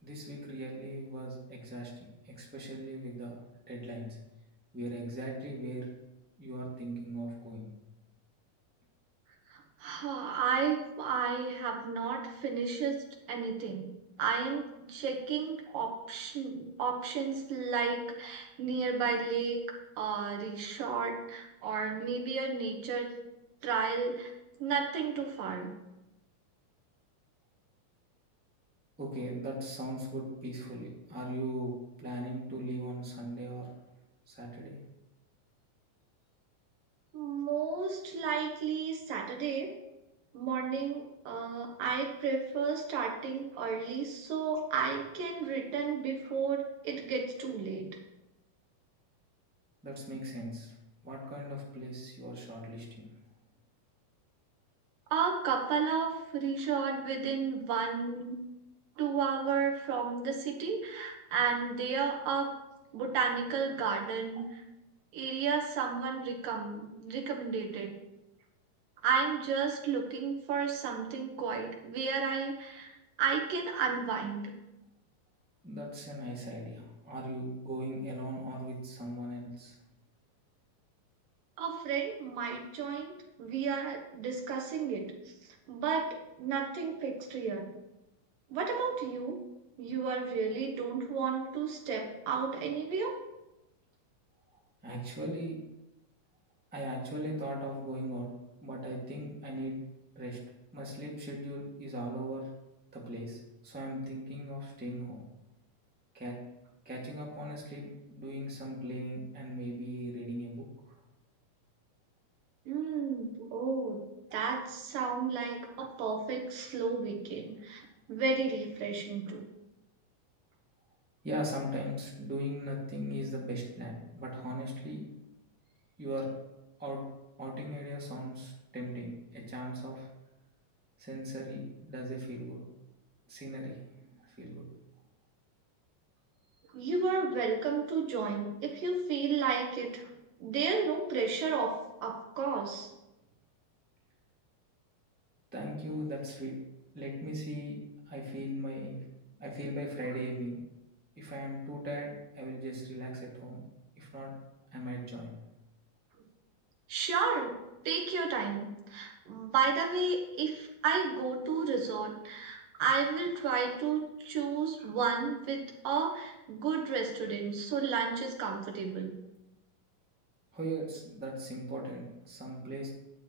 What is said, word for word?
This week really was exhausting, especially with the deadlines. We are exactly where you are thinking of going. I I have not finished anything. I am checking option options like nearby lake or resort or maybe a nature trail. Nothing too far. Okay, that sounds good peacefully. Are you planning to leave on Sunday or Saturday? Most likely Saturday morning. Uh, I prefer starting early so I can return before it gets too late. That makes sense. What kind of place you are shortlisting? A couple of resort within one two hour from the city, and there a botanical garden area someone recom- recommended. I'm just looking for something quiet where I I can unwind. That's a nice idea. Are you going alone or with someone else? A friend might join. We are discussing it, but nothing fixed yet. What about you? You are really don't want to step out anywhere? Actually, I actually thought of going out, but I think I need rest. My sleep schedule is all over the place, so I'm thinking of staying home. Cat- Catching up on sleep, doing some cleaning, and maybe reading a book. Mm, oh, that sound like a perfect slow weekend. Very refreshing too. Yeah, sometimes doing nothing is the best plan, but honestly, your out- outing idea sounds tempting. A chance of sensory does it feel good? Scenery feel good. You are welcome to join if you feel like it. There no pressure of of course. Thank you, that's sweet. Let me see. I feel my I feel by Friday evening. If I am too tired, I will just relax at home. If not, I might join. Sure, take your time. By the way, if I go to resort, I will try to choose one with a good restaurant so lunch is comfortable. Oh yes, that's important. Some place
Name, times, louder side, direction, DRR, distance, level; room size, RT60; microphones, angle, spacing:
voice 1, 0.0-3.4 3.7-4.2 4.7-5.9 6.4-7.7 29.0-33.7 34.3-34.8 49.8-50.7 51.0-53.1 75.6-79.8 94.8-95.6 96.7-98.3 98.6-99.8 100.1-100.4 100.7-102.5 102.9-105.2 106.1-106.4 106.8-110.7 114.3-114.4 121.2-125.1 126.0-126.3 126.8-127.1 127.4-130.1 131.0-132.6 133.3-134.7 145.5-146.6 146.9-147.8 148.0-149.0 149.4-150.6 151.2-153.6 154.0-154.4 154.7-155.3 170.5-172.9, equal, 5° right, -4 dB, 1.2 m, -39 dB
voice 2, 9.5-13.9 14.2-23.1 23.6-24.3 24.6-25.7 37.1-39.7 40.3-48.0 55.1-58.4 59.0-62.5 62.9-64.4 65.1-68.0 69.0-74.4 81.6-85.3 85.7-87.7 88.5-89.4 89.8-93.2 112.7-114.0 114.3-117.8 118.1-119.4 136.7-140.1 140.4-142.9 156.9-157.5 157.8-169.1, right 5 dB, 90° right, 1 dB, 3.0 m, -33 dB
11.5 x 9.0 x 3.1 m, 0.93 s
omnidirectional pair, 3.8 m